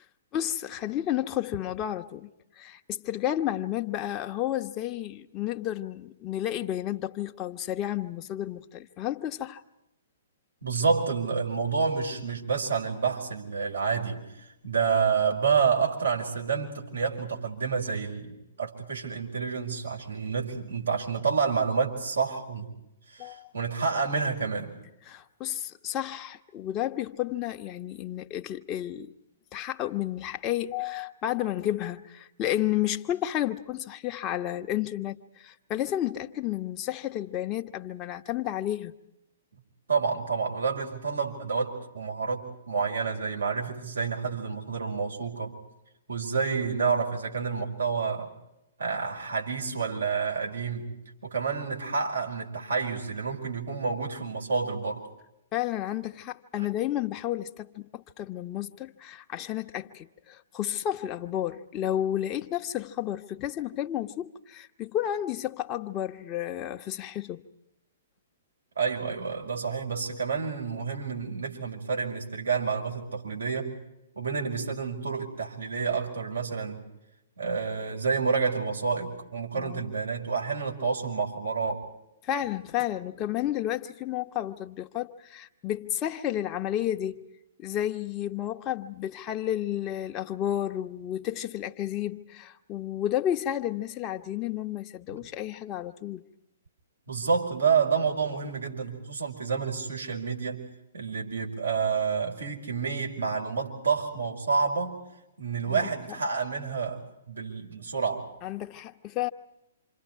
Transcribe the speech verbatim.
بُص، خلّينا ندخل في الموضوع على طول. استرجاع المعلومات بقى هو إزاي نقدر ن نلاقي بيانات دقيقة وسريعة من مصادر مختلفة، هل ده صح؟ بالظبط ال- الموضوع مش مش بس عن البحث ال- العادي ده، بقى اكتر عن استخدام تقنيات متقدمة زي ال artificial intelligence عشان نت- عشان نطلع المعلومات الصح ون- ونتحقق منها كمان. بُص صح، وده بيقودنا يعني إن ال ال التحقق من الحقايق بعد ما نجيبها، لإن مش كل حاجة بتكون صحيحة على الإنترنت، فلازم نتأكد من صحة البيانات قبل ما نعتمد عليها. طبعا طبعا، وده بيتطلب ادوات ومهارات معينة زي معرفة ازاي نحدد المصادر الموثوقة، وازاي نعرف اذا كان المحتوى آه، حديث ولا قديم، وكمان نتحقق من التحيز اللي ممكن يكون موجود في المصادر برضه. فعلا عندك حق، أنا دايما بحاول أستخدم أكتر من مصدر عشان أتأكد، خصوصا في الأخبار. لو لقيت نفس الخبر في كذا مكان موثوق بيكون عندي ثقة أكبر آه، في صحته. ايوه ايوه، ده صحيح، بس كمان مهم نفهم الفرق بين استرجاع المعلومات التقليديه وبين اللي بيستخدم الطرق التحليليه اكتر، مثلا آه، زي مراجعه الوثائق ومقارنه البيانات واحيانا التواصل مع خبراء. فعلا فعلا، وكمان دلوقتي في مواقع وتطبيقات بتسهل العملية دي، زي مواقع بتحلل الأخبار وتكشف الأكاذيب، وده بيساعد الناس العاديين إنهم ما يصدقوش أي حاجة على طول. بالظبط، ده ده موضوع مهم جدا خصوصا في زمن السوشيال ميديا اللي بيبقى فيه كميه معلومات ضخمه وصعبه ان عندك الواحد حق، يتحقق منها بال- بسرعه. عندك حق فعلا.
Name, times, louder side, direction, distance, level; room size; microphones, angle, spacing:
voice 1, 0.3-2.3 2.6-9.6 23.2-23.5 25.1-29.1 29.5-38.9 55.5-67.4 79.5-79.8 82.2-87.2 87.6-96.2 105.7-105.8 108.4-109.3, left 12 dB, 30° left, 1.1 m, -31 dB
voice 2, 10.6-22.7 23.1-24.8 39.9-45.6 46.1-48.3 48.8-50.9 51.2-55.0 68.8-73.8 74.1-76.8 77.4-81.8 95.1-95.2 97.1-100.7 100.9-105.0 105.4-108.3, right 5 dB, 75° right, 5.0 m, -29 dB
28.0 x 27.0 x 4.7 m
figure-of-eight pair, 120°, 0 cm